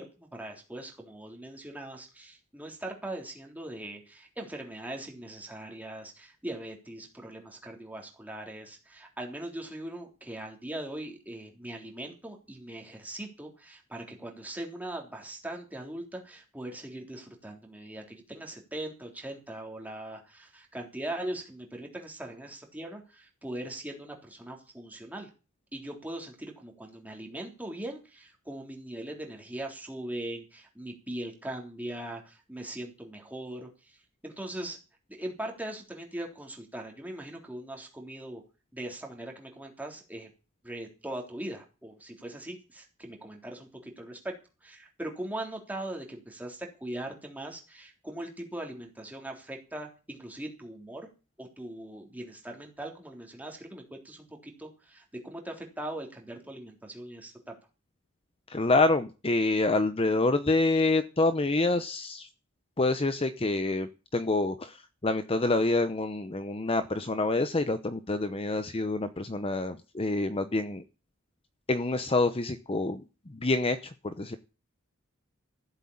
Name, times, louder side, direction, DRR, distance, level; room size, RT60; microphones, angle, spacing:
voice 1, 0.0-25.3 25.7-34.0 34.2-34.8 35.1-38.4 38.7-40.3 40.6-44.3 44.6-51.1 51.4-57.5, right 1 dB, 10° right, 1 dB, 3.6 m, -40 dB
voice 2, 58.5-62.3 62.8-70.8 71.7-74.4, left 2 dB, 25° left, 10 dB, 0.8 m, -27 dB
15.0 x 8.2 x 8.7 m, 0.33 s
head